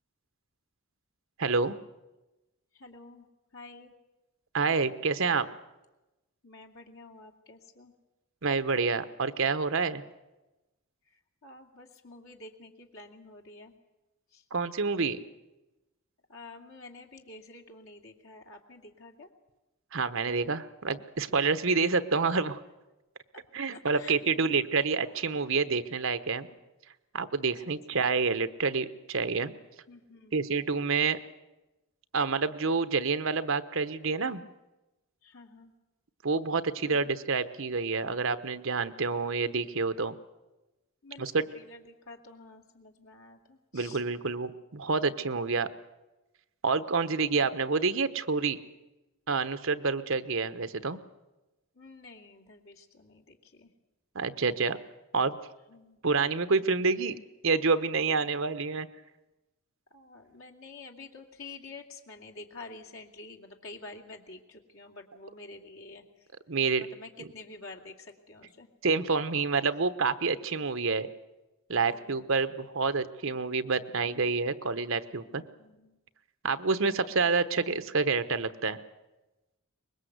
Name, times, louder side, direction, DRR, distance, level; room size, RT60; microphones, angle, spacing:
voice 1, 1.4-1.8 4.5-5.5 8.4-10.0 14.5-15.2 19.9-22.6 23.5-26.5 27.1-29.5 30.3-31.2 32.1-34.4 36.2-40.1 41.2-41.4 43.7-45.7 46.6-48.6 49.3-51.0 54.1-54.8 55.1-55.4 56.0-57.2 57.4-58.9 66.5-66.8 68.8-71.1 71.7-75.4 76.4-78.8, right 4 dB, 65° right, 11 dB, 1.0 m, -28 dB
voice 2, 2.7-3.3 3.5-3.9 6.4-7.9 11.1-13.8 14.3-14.4 16.3-19.3 23.3-23.4 23.7-25.2 26.4-26.6 27.6-27.8 29.5-29.6 29.9-30.5 31.0-31.1 35.2-35.7 36.8-37.1 41.0-44.0 45.0-45.2 51.7-53.7 55.7-56.0 58.2-58.3 59.9-66.3 66.8-68.7 71.9-72.4 75.4-76.0, left 3 dB, 70° left, 3 dB, 2.6 m, -49 dB
24.0 x 21.0 x 8.0 m, 1.0 s
head